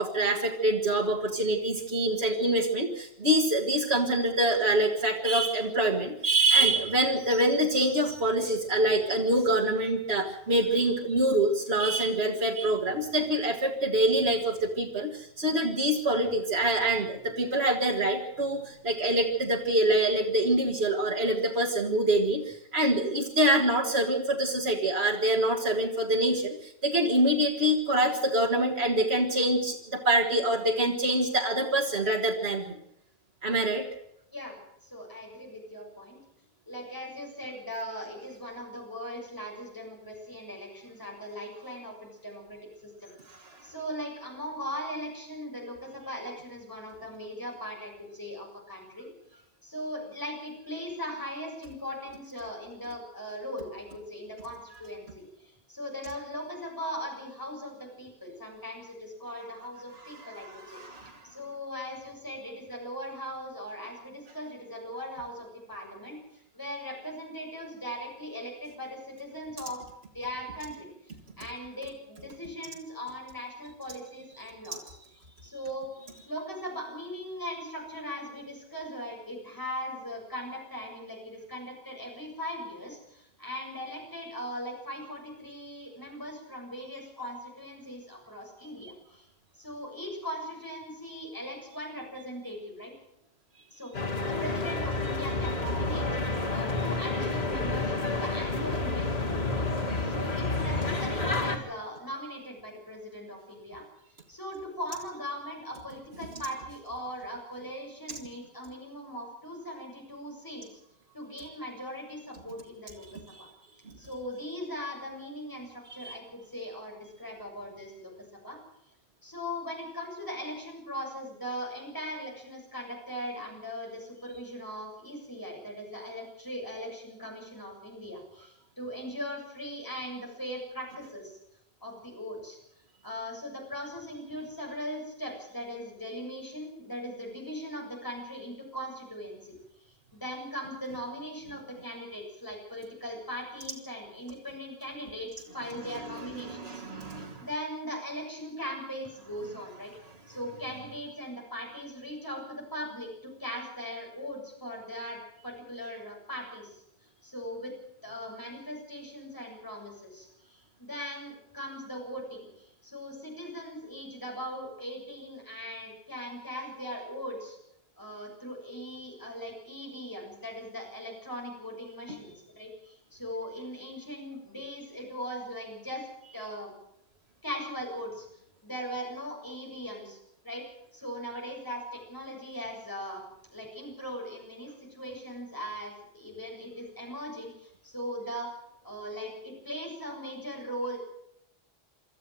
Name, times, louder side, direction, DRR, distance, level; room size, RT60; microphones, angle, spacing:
voice 1, 0.0-32.7 33.4-33.9 43.5-43.6 60.2-61.2 113.3-113.4 116.0-116.2 146.4-147.5 172.1-172.2, right 1 dB, 85° right, 0 dB, 2.2 m, -25 dB
voice 2, 34.8-36.2 36.7-43.1 43.6-49.1 49.6-69.8 70.1-75.0 75.4-75.9 76.2-89.3 89.6-92.9 93.7-93.9 94.2-96.1 96.5-99.6 100.0-103.8 104.3-110.7 111.1-113.0 113.4-113.5 114.0-118.6 119.2-131.4 131.8-132.6 133.0-139.5 139.8-146.8 147.4-149.9 150.3-156.8 157.2-157.7 158.0-167.6 168.0-176.1 176.3-176.7 177.4-178.3 178.6-180.2 180.4-180.6 180.9-183.2 183.5-188.5 188.8-191.0, equal, 20° left, 0 dB, 7.3 m, -39 dB
sound 1, 93.9-101.6, left 2 dB, 85° left, 2.8 m, -29 dB
25.5 x 13.5 x 7.7 m, 0.78 s
omnidirectional pair, 1.0 m